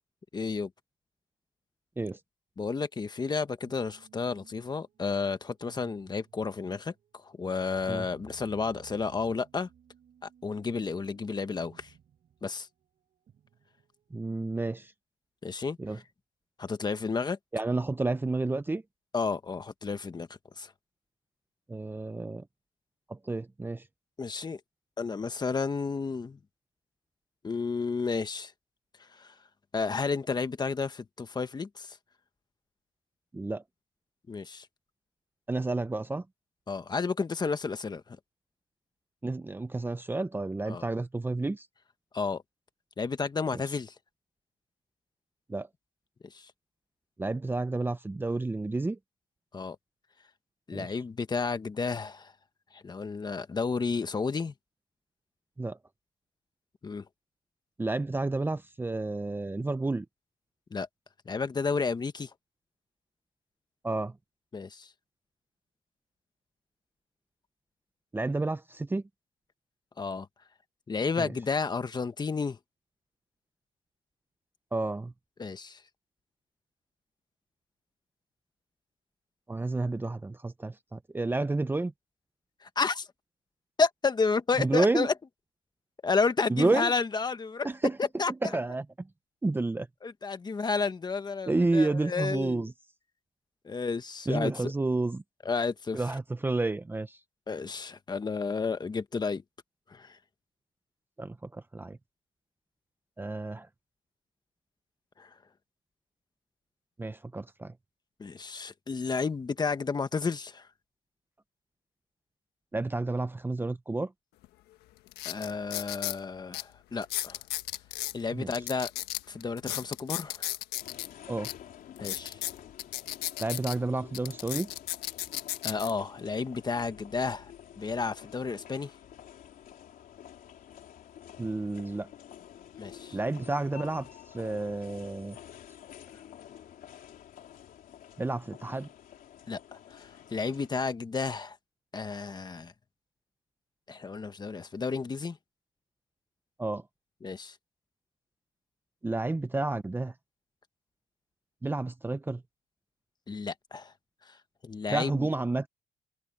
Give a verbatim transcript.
ايه يب. يس. بقول لك ايه، في لعبه كده شفتها لطيفه. أه تحط مثلا لعيب كوره في دماغك، مم. وبنسال لبعض اسئله اه ولا، ونجيب اللي واللي يجيب اللعيب الاول بس. ماشي. ماشي. يلا. حطيت لعيب في دماغك. يعني انا احط لعيب في دماغي دلوقتي. اه اه حط لعيب في دماغك مثلا. أه... حطيت. ماشي. ماشي. انا مثلا. مم، ماشي. أه هل انت اللعيب بتاعك ده في التوب فايف ليجز؟ لا. ماشي. انا اسالك بقى صح. اه عادي، ممكن تسال نفس الاسئله. نف- ممكن اسالك سؤال؟ طيب اللعيب اه بتاعك ده في توب فايف ليجز؟ اه اللعيب بتاعك ده معتزل؟ ماشي. لا. ماشي. اللعيب بتاعك ده بيلعب في الدوري الانجليزي؟ اه ماشي. اللعيب بتاعك ده، احنا قلنا دوري سعودي. لا. مم. اللعيب بتاعك ده بيلعب في آه، ليفربول؟ لا. لعيبك ده دوري امريكي. اه. ماشي. اللعيب ده بيلعب في سيتي؟ اه لعيبك ماشي. ده ارجنتيني. اه. ماشي. وانا لازم اهبد واحده، انت خلاص تعرف بتاعتي. إيه، اللعيب ده دي بروين؟ دي دي بروين. بروين. انا قلت دي هتجيب بروين. هالاند. اه دي بروين. الحمد لله. قلت هتجيب هالاند مثلا هي دي بتاع. الحظوظ. ايش مش قاعد س... بالحظوظ. قاعد كده صفر. واحد صفر ليا. ماشي. ايش انا جبت لعيب. انا افكر في العين. آه. ماشي، فكرت في العين. ماشي. اللعيب بتاعك ده معتزل؟ اللعيب بتاعك ده بيلعب في الخمس دوريات الكبار؟ آه... لا. اللعيب بتاعك ماشي. ده في الدوريات الخمسة الكبار. اه. ماشي. اللعيب بتاعك ده بيلعب في الدوري السعودي؟ اه آه، اللعيب بتاعك ده بيلعب في الدوري الاسباني. لا. ماشي. اللعيب بتاعك ده بيلعب في بيلعب في الاتحاد؟ لا. اللعيب بتاعك ده، آه... احنا قلنا مش دوري اسباني، دوري انجليزي. اه. ماشي. اللعيب بتاعك ده بيلعب سترايكر؟ لا. بيلعب اللعيب هجوم عامة؟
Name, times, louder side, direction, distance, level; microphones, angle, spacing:
voice 1, 0.3-0.7 2.6-9.7 10.4-11.9 12.4-12.7 15.4-16.0 16.6-17.4 19.1-20.3 20.6-20.7 24.2-24.6 25.0-26.4 27.4-28.5 29.2-29.3 29.7-32.0 34.3-34.7 36.7-38.2 40.7-40.9 42.1-42.4 43.0-43.9 46.3-46.5 49.5-49.8 50.7-52.3 52.7-54.5 56.8-57.0 60.7-60.9 61.2-62.3 64.5-64.9 70.0-70.3 70.9-72.6 75.4-75.8 82.6-83.1 83.8-85.1 86.0-87.7 88.0-88.3 90.0-92.6 93.6-94.7 95.4-96.1 97.5-99.4 99.9-100.2 105.2-105.3 108.2-110.7 115.2-117.4 118.1-118.9 119.3-120.5 122.0-122.4 125.6-127.5 127.8-128.9 132.8-133.2 139.5-139.6 139.9-141.6 141.9-142.7 143.9-145.4 147.2-147.5 153.3-153.9 154.3-154.4 154.6-155.3, left 4 dB, 25° left, 1.4 m, -31 dB
sound 1, 3.7-14.5, right 8 dB, 50° right, 5.7 m, -59 dB
voice 2, 14.1-14.9 15.8-16.0 17.5-18.8 21.7-22.4 23.1-23.8 33.3-33.6 35.5-36.2 39.2-41.7 45.5-45.7 47.2-49.0 50.7-51.0 55.6-55.8 57.8-60.0 63.8-64.1 68.1-69.0 71.2-71.3 74.7-75.1 79.5-81.9 84.6-85.1 86.5-86.9 87.6-88.0 88.4-88.9 89.4-89.9 91.5-92.7 94.3-95.2 95.9-97.2 101.2-102.0 103.2-103.7 107.0-107.7 112.7-114.1 118.3-118.5 121.3-121.5 123.4-124.7 131.4-132.1 133.1-134.1 134.3-135.4 138.2-138.9 146.6-146.8 149.0-150.1 151.6-152.4 154.9-155.7, right 2 dB, 15° right, 0.8 m, -30 dB
sound 2, 114.4-114.5 115.1-116.2 116.5-116.6 117.0-118.1 118.5-121.1 121.4-121.5 122.0-123.8 124.1-125.9 126.5-126.8, left 16 dB, 80° left, 1.5 m, -34 dB
sound 3, 120.8-140.7, left 10 dB, 60° left, 3.6 m, -50 dB
cardioid pair, 95°, 16 cm